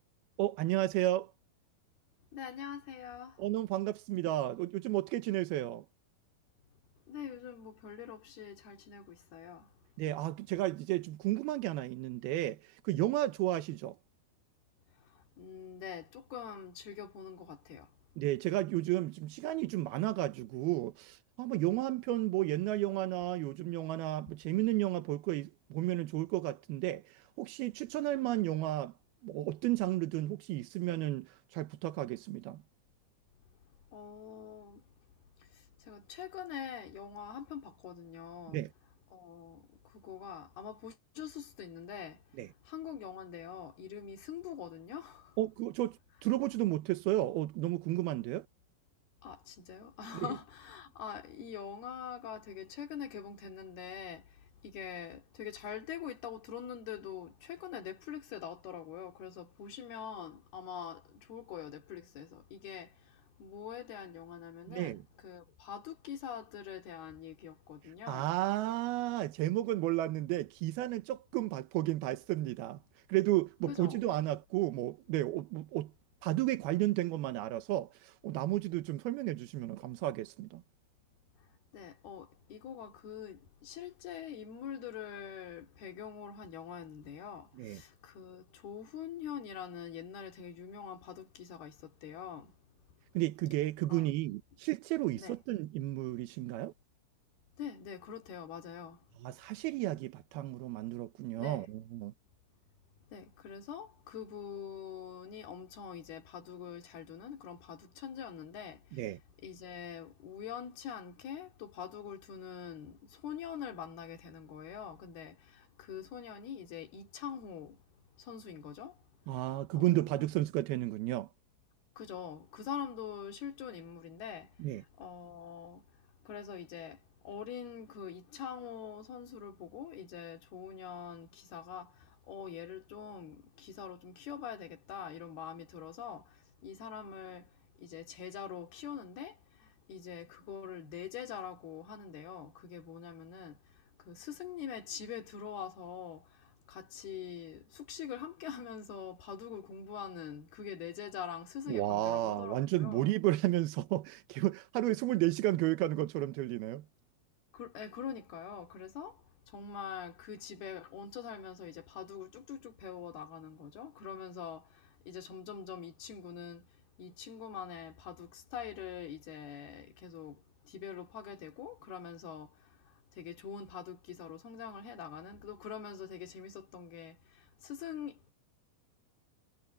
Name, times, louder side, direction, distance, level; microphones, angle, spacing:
voice 1, 0.4-1.3 3.4-5.9 10.0-14.0 18.2-28.9 29.2-32.6 38.5-38.7 42.4-42.5 45.4-48.5 50.1-50.3 64.7-65.0 68.1-72.8 73.1-75.9 76.2-80.6 87.6-87.8 93.1-96.7 99.2-102.1 108.9-109.2 119.3-121.3 124.6-124.8 151.7-156.9, right 16 dB, 85° right, 2.9 m, -33 dB
voice 2, 2.3-3.4 7.1-9.7 15.0-17.9 33.9-34.8 35.4-38.6 39.1-45.4 49.2-68.3 73.7-74.0 81.4-92.6 93.9-94.1 95.2-95.3 97.6-99.1 101.4-101.7 103.1-109.1 109.4-117.8 118.2-119.0 119.3-120.3 122.0-125.9 126.2-153.1 157.5-178.3, left 8 dB, 85° left, 4.5 m, -44 dB
omnidirectional pair, 4.3 m